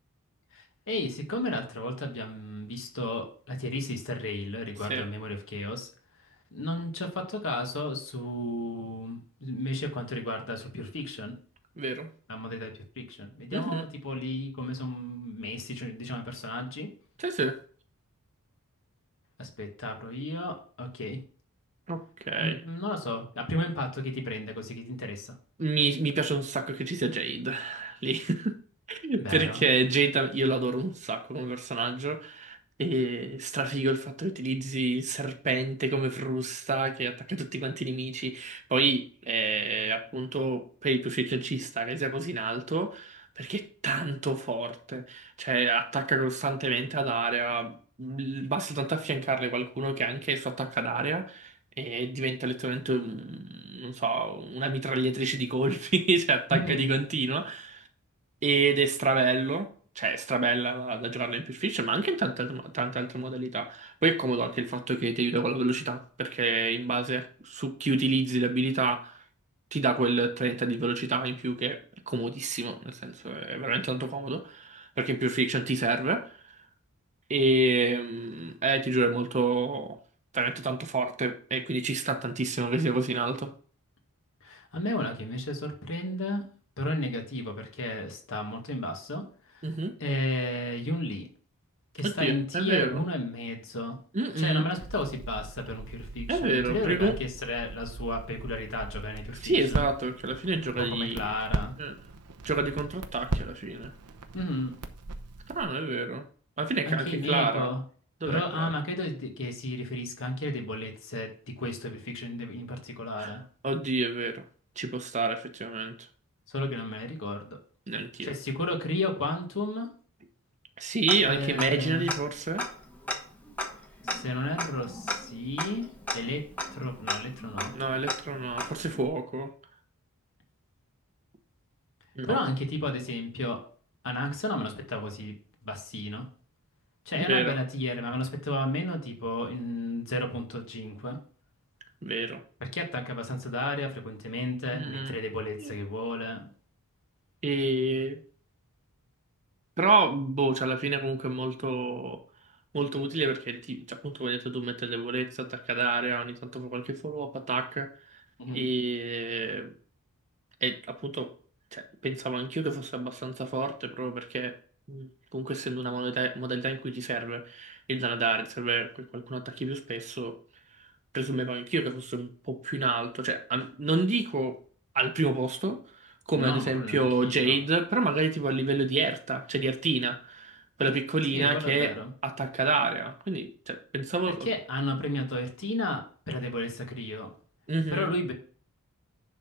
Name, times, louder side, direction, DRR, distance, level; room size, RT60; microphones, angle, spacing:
voice 1, 0.5-5.9 6.5-11.4 12.3-16.9 19.4-21.2 22.4-25.3 29.2-29.6 56.5-57.0 84.4-86.4 86.8-91.3 91.9-94.0 94.4-99.9 100.8-101.7 104.3-104.7 106.9-107.8 108.2-111.3 111.6-113.4 116.5-117.6 118.2-119.9 121.2-122.1 124.0-126.5 126.7-127.7 132.3-133.6 134.0-135.3 135.6-136.3 137.1-141.2 142.6-146.5 158.4-158.7 176.4-177.6 181.3-182.1 184.3-187.3 187.9-188.3, left 1 dB, 65° left, 3 dB, 1.9 m, -33 dB
voice 2, 11.8-12.1 13.5-13.8 17.2-17.5 21.9-22.6 25.6-28.6 28.9-57.8 58.4-59.7 60.0-69.2 69.7-71.8 72.1-76.2 77.3-80.0 80.3-83.5 89.6-89.9 92.0-93.0 94.1-94.6 96.3-97.1 99.4-101.3 101.8-101.9 102.4-103.9 105.5-106.3 106.6-107.7 108.2-108.7 113.2-113.4 113.6-114.4 114.8-116.1 117.9-118.3 120.8-122.6 127.7-129.5 132.2-132.4 137.1-137.5 142.0-142.4 144.7-145.1 145.6-145.7 147.4-148.2 149.8-152.2 152.7-157.9 158.5-159.7 160.6-161.3 161.7-164.5 164.9-170.4 171.1-174.6 174.9-181.9 182.2-184.3 187.7-188.1, right 3 dB, 35° right, 8 dB, 0.9 m, -29 dB
Crackle, 94.8-105.6, right 2 dB, 90° right, 0.9 m, -38 dB
Tick-tock, 121.1-121.8 122.1-122.2 122.6-129.1, left 1 dB, 5° left, 1.2 m, -35 dB
10.5 x 4.0 x 5.8 m, 0.44 s
head